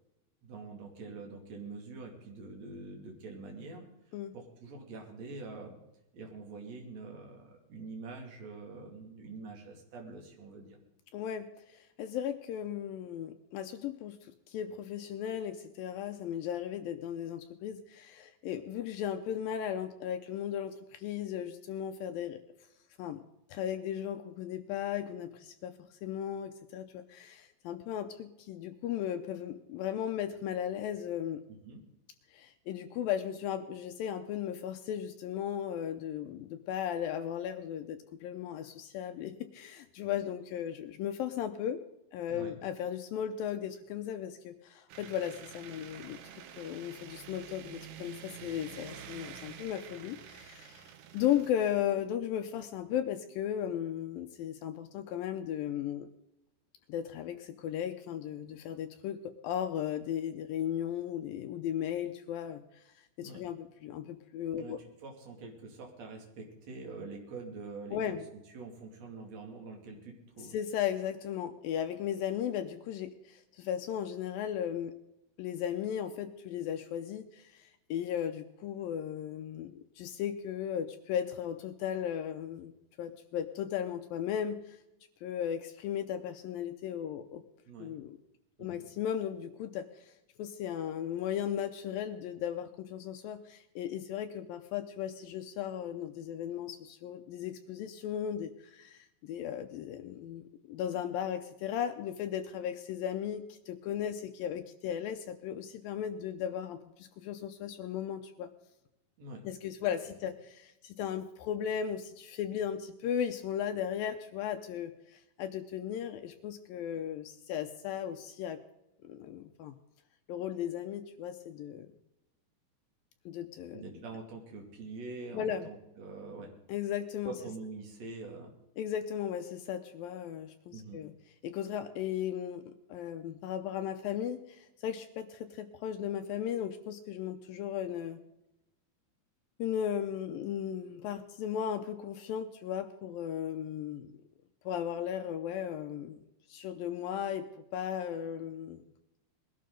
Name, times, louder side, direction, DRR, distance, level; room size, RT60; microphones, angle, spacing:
voice 1, 0.4-5.8 6.1-10.8 31.5-31.8 42.3-42.6 63.2-63.4 64.5-68.1 68.5-70.6 87.6-87.9 88.6-88.8 109.2-109.4 123.7-126.5 127.2-128.5 130.7-131.0, right 3 dB, 45° right, 1 dB, 3.3 m, -45 dB
voice 2, 11.1-22.4 23.0-23.2 23.5-25.7 26.0-31.4 32.3-41.8 42.1-46.2 46.6-56.1 56.9-62.6 63.2-64.8 67.9-68.3 70.5-74.9 75.4-82.7 83.0-84.8 85.2-87.4 87.8-88.2 88.6-90.1 90.4-108.5 109.4-118.6 119.0-119.8 120.3-121.9 123.3-123.8 125.3-125.7 126.7-127.3 128.8-131.1 131.4-138.2 139.6-144.1 144.7-146.2 146.5-147.5 147.7-148.8, left 9 dB, 80° left, 7 dB, 2.1 m, -36 dB
sound 1, 44.9-51.5, right 9 dB, 85° right, 3.2 m, -48 dB
21.0 x 12.0 x 3.8 m, 0.88 s
omnidirectional pair, 4.8 m